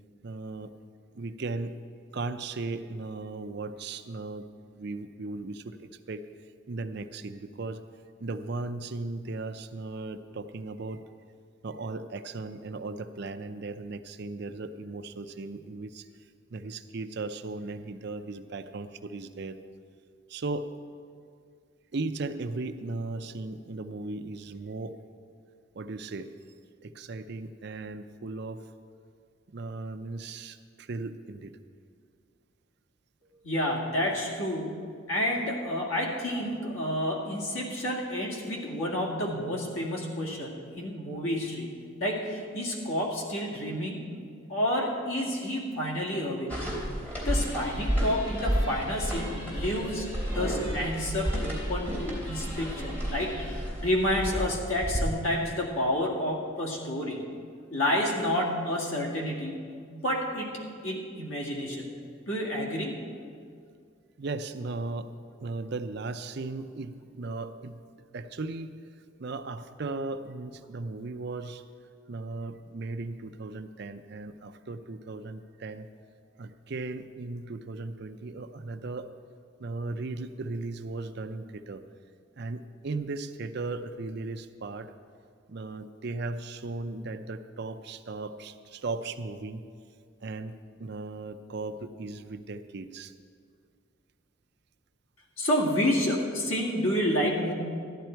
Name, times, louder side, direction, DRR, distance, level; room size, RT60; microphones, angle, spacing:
voice 1, 0.2-0.7 1.1-1.8 2.1-4.5 4.8-6.2 6.7-7.8 8.2-11.0 11.6-16.1 16.5-19.6 20.3-20.7 21.9-25.0 25.7-26.3 26.8-28.6 29.5-31.5 64.2-65.1 65.4-67.8 68.1-68.7 69.2-71.6 72.1-75.9 76.4-79.1 79.6-81.8 82.4-84.9 85.5-89.6 90.2-93.1, right 3 dB, 55° right, 9 dB, 0.5 m, -37 dB
voice 2, 33.4-34.8 35.1-41.7 42.0-44.1 44.5-46.5 47.2-57.2 57.7-59.6 59.9-61.9 62.3-63.0 95.4-97.5, left 1 dB, 85° left, -1 dB, 2.1 m, -29 dB
sound 1, 46.5-55.1, equal, 5° left, 3.2 m, -31 dB
sound 2, 47.2-53.6, equal, 40° left, 2.8 m, -44 dB
13.5 x 11.0 x 4.5 m, 2.2 s
head